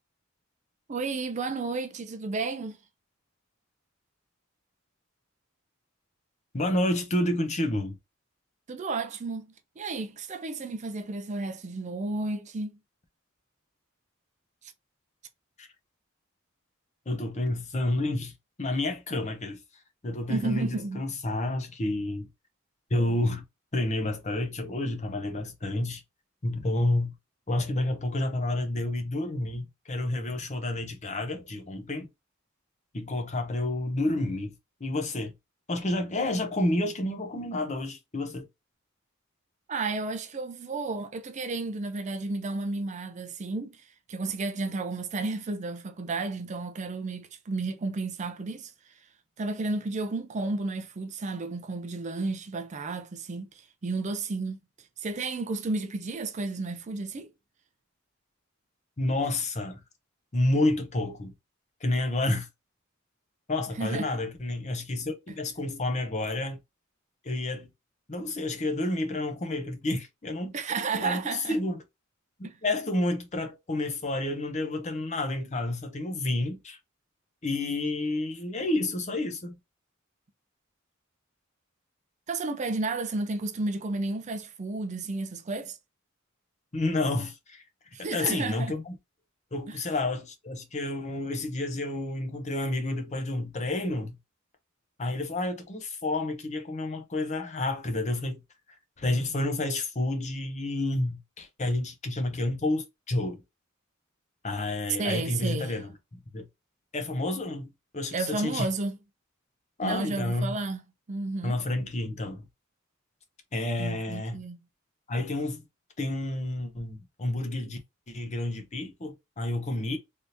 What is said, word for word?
Oi, boa noite, tudo bem? Boa noite, tudo e contigo? Tudo ótimo. E aí, o que você está pensando em fazer para esse resto de noite? Eu tô pensando em, na minha cama, aqueles. Eu tô pensando em descansar, acho que eu treinei bastante hoje, trabalhei bastante. Então, eu acho que daqui a pouco já tá na hora de eu ir dormir. Quero rever o show da Lady Gaga de ontem e colocar pra eu dormir. E você? Acho que já, é, já comi, acho que nem vou comer nada hoje. E você? Ah, eu acho que eu vou. Eu tô querendo, na verdade, me dar uma mimada, assim, que eu consegui adiantar algumas tarefas da faculdade, então eu quero meio que, tipo, me recompensar por isso. Tava querendo pedir algum combo no iFood, sabe? Algum combo de lanche, batata, assim, e um docinho. Você tem costume de pedir as coisas no iFood, assim? Nossa, muito pouco. Que nem agora. Nossa, quase nada. Que nem- acho que se eu tivesse com fome agora, eu ia. Não sei, acho que eu ia dormir para não comer, porque eu não, sei lá, não consigo. Peço muito para comer fora, eu não devo ter nada em casa, só tenho vinho. E é isso, só isso. Então você não pede nada, você não tem costume de comer nenhum fast food, assim, essas coisas? Não, assim, não que eu. Eu, sei lá, eu acho acho que eu, esses dias eu encontrei um amigo depois de um treino, aí ele falou, ah, eu tô com fome, queria comer uma coisa rápida. Daí eu falei, daí a gente foi num fast food e- que a gente que chama aqui Uncle Joe. Aí, aí Sei, tem sei. vegetariano. É famoso? Eu acho que É só tinha de... famoso. Ah, Não, já ouvi então. falar. É uma Uhum. franquia, então. É uma É... franquia. Aí tem um, tem um hambúrguer de, de grão de bico. Aí eu comi.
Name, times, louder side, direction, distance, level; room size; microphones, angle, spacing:
voice 1, 0.9-2.8 8.7-12.8 14.6-14.7 20.3-21.0 39.7-48.7 49.4-53.5 53.8-54.6 55.0-57.3 63.8-64.1 70.5-71.6 72.4-72.6 82.3-85.8 87.9-88.7 105.0-105.8 108.1-109.0 109.8-110.8 111.1-111.6 113.8-114.6, right 3 dB, 35° right, 0.4 m, -32 dB
voice 2, 6.5-8.0 15.6-15.7 17.1-18.3 18.6-19.6 20.0-22.3 22.9-23.4 23.7-26.0 26.4-27.1 27.5-32.1 32.9-34.5 34.8-35.3 35.7-38.5 59.0-59.8 60.3-61.3 61.8-62.5 63.5-66.6 67.2-67.7 68.1-70.6 70.9-71.8 72.6-76.8 77.4-79.6 86.7-87.6 88.0-88.9 89.5-94.2 95.0-98.4 99.0-103.4 104.4-106.4 106.9-108.7 109.8-110.6 111.4-112.5 113.5-114.4 115.1-115.6 116.0-117.8 118.1-120.0, left 2 dB, 35° left, 0.7 m, -30 dB
3.4 x 2.9 x 2.5 m
head